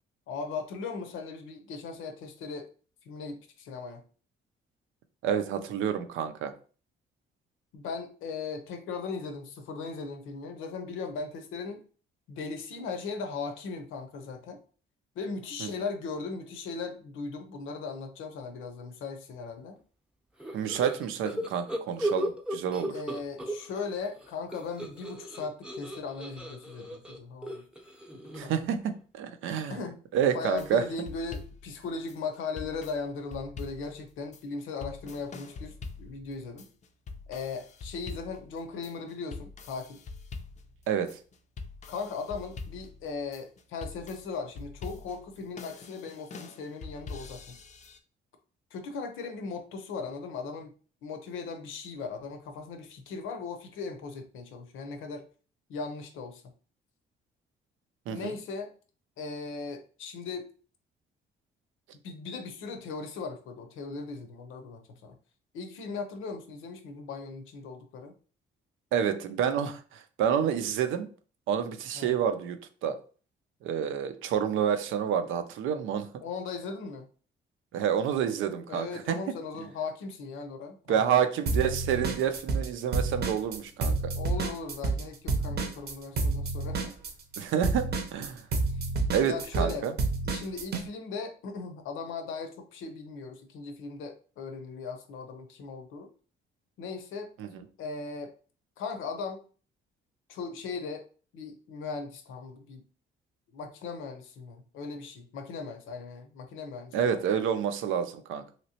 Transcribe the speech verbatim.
Abi hatırlıyor musun sen de biz bir geçen sene Testere filmine gitmiştik sinemaya. Evet hatırlıyorum kanka. Ben e, tekrardan izledim. Sıfırdan izledim filmi. Zaten biliyorum ben Testere'nin delisiyim. Her şeye de hakimim kanka zaten. Ve müthiş Hı. şeyler gördüm. Müthiş şeyler duydum. Bunları da anlatacağım sana biraz da. Müsaitsin herhalde. Müsait müsait kanka konuşalım. Güzel olur. E, şöyle kanka ben bir, bir buçuk saatlik Testere analiz videosu izledim. Kızım, tamam mı? E Bayağı kanka. bildiğin böyle psikolojik makalelere dayandırılan böyle gerçekten bilimsel araştırma yapılmış bir video izledim. Ee, şeyi zaten John Kramer'ı biliyorsun, katil. Evet. Kanka adamın bir e, felsefesi var. Şimdi çoğu korku filminin aksine benim o filmi sevmemin yanında o zaten. Kötü karakterin bir mottosu var, anladın mı? Adamın motive eden bir şey var. Adamın kafasında bir fikir var ve o fikri empoze etmeye çalışıyor. Yani ne kadar yanlış da olsa. Hı hı. Neyse e, şimdi bir, bir de bir sürü teorisi varmış burada. O teorileri de izledim. Onları da anlatacağım sana. İlk filmi hatırlıyor musun? İzlemiş miydin? Banyonun içinde oldukları. Evet ben o ben onu izledim. Onun bir şey He. vardı YouTube'da. Ee, Çorumlu versiyonu vardı. Hatırlıyor musun onu? Onu da izledin mi? He, onu da izledim Evet, kanka. tamam, sen o zaman hakimsin ya Lora. Ben Tamam. hakim diğer seri diğer filmleri izlemesem de olurmuş kanka. Olur olur, zaten gerek yok kanka sorumlu versiyondan sonra. Ya Evet şöyle, kanka. şimdi ilk filmde adama dair çok bir şey bilmiyoruz. İkinci filmde öğreniliyor aslında o adamın kim olduğu. Neyse, Hı hı. eee, kanka adam çok şeyde bir mühendis, tamam mı? Bir makine mühendisi mi? Öyle bir şey. Makine mühendisi aynen. aynen. Makine mühendisi. Evet öyle olması lazım kanka.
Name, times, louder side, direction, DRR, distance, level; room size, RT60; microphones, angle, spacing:
voice 1, 0.3-2.7 3.0-4.0 7.7-11.8 12.3-14.6 15.2-19.8 22.9-27.6 28.4-28.5 29.7-30.0 30.3-36.7 37.3-40.0 41.9-47.6 48.7-50.7 51.0-55.3 55.7-56.4 58.1-58.7 59.2-60.5 62.0-65.1 65.5-68.1 71.9-72.2 76.2-77.1 78.7-81.2 84.2-87.0 88.7-88.8 89.2-89.9 90.3-96.1 96.8-97.3 97.8-98.3 98.8-99.4 100.3-101.0 101.3-102.8 103.5-107.2, left 4 dB, 90° left, 6 dB, 0.7 m, -38 dB
voice 2, 5.2-6.5 15.6-15.7 20.5-22.9 28.3-29.8 30.1-30.8 40.9-41.1 58.1-58.3 68.9-71.1 71.5-73.0 73.6-76.1 77.7-79.2 80.9-84.0 87.4-88.4 89.1-89.9 97.4-97.5 106.9-108.5, right 8 dB, 85° right, 9 dB, 0.5 m, -28 dB
sound 1, 20.4-23.9 24.2-28.7, right 1 dB, 5° right, 0.7 m, -36 dB
sound 2, 30.6-48.0, left 4 dB, 35° left, 0.4 m, -44 dB
sound 3, 81.5-82.7 82.9-90.8, right 3 dB, 55° right, 0.7 m, -29 dB
3.1 x 2.9 x 2.8 m, 0.39 s
cardioid pair, 90°, 20 cm